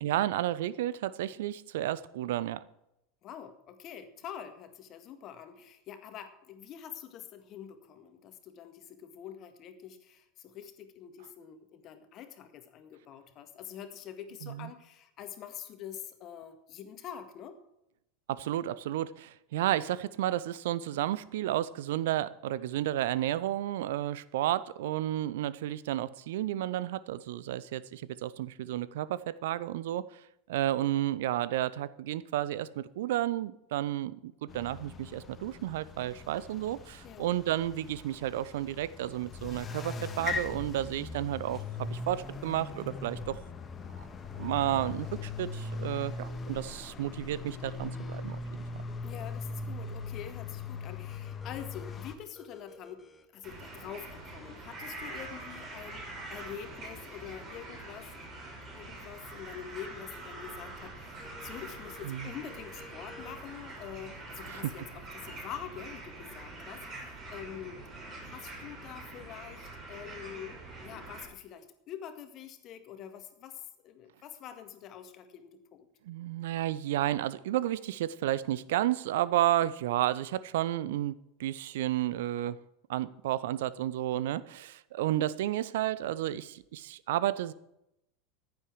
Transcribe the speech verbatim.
Ja, in aller Regel tatsächlich zuerst rudern, ja. Wow, okay, toll, hört sich ja super an. Ja, aber wie hast du das denn hinbekommen, dass du dann diese Gewohnheit wirklich so richtig in diesen in deinen Alltag jetzt eingebaut hast? Also, hört sich ja wirklich so Mhm. an, als machst du das, äh, jeden Tag, ne? Absolut, absolut. Ja, ich sage jetzt mal, das ist so 'n Zusammenspiel aus gesunder oder gesünderer Ernährung, äh, Sport und natürlich dann auch Zielen, die man dann hat. Also, sei es jetzt ich habe jetzt auch zum Beispiel so 'ne Körperfettwaage und so. Äh, und ja, der Tag beginnt quasi erst mit Rudern, dann gut, danach muss ich mich erst mal duschen halt, weil Schweiß und so. Ja. Und dann wiege ich mich halt auch schon direkt, also mit so 'ner Körperfettwaage und da sehe ich dann halt auch, habe ich Fortschritt gemacht oder vielleicht doch mal 'n Rückschritt, äh, ja, und das motiviert mich, da dran zu bleiben auf jeden Fall. Ja, das ist gut. Okay, hört sich gut an. Also, wie bist du denn da dran also, da drauf gekommen? Hattest du irgendwie ein Erlebnis oder irgendwas irgendwas in deinem Leben, was dir dann gesagt hat: „So, ich muss jetzt Mhm. unbedingt Sport machen?“ Äh, also, du hast jetzt auch diese Waage, wie du gesagt hast. Ähm, hast du da vielleicht ähm, ja, warst du vielleicht übergewichtig oder was was äh, was war denn so der ausschlaggebende Punkt? Na ja, jein. Also, übergewichtig jetzt vielleicht nicht ganz, aber ja, also, ich hatte schon 'n bisschen, äh, An Bauchansatz und so, ne? Und das Ding ist halt, also, ich ich arbeite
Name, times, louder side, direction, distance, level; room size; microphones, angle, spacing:
voice 1, 0.0-2.6 14.4-14.7 18.3-30.1 30.5-43.4 44.4-48.4 48.7-48.8 62.0-62.3 64.5-64.6 76.1-82.6 82.9-87.5, right 13 dB, 60° right, 0.5 m, -32 dB
voice 2, 3.2-17.6 37.0-37.3 49.0-53.0 53.3-58.1 58.7-67.8 68.2-70.5 70.8-75.9, left 9 dB, 40° left, 1.9 m, -45 dB
sound 1, 34.5-52.2, left 4 dB, 25° left, 1.6 m, -40 dB
sound 2, 46.2-63.6, left 1 dB, 10° left, 1.7 m, -56 dB
sound 3, 53.4-71.2, right 2 dB, 35° right, 6.2 m, -45 dB
15.5 x 10.5 x 4.7 m
figure-of-eight pair, 80°, 0 cm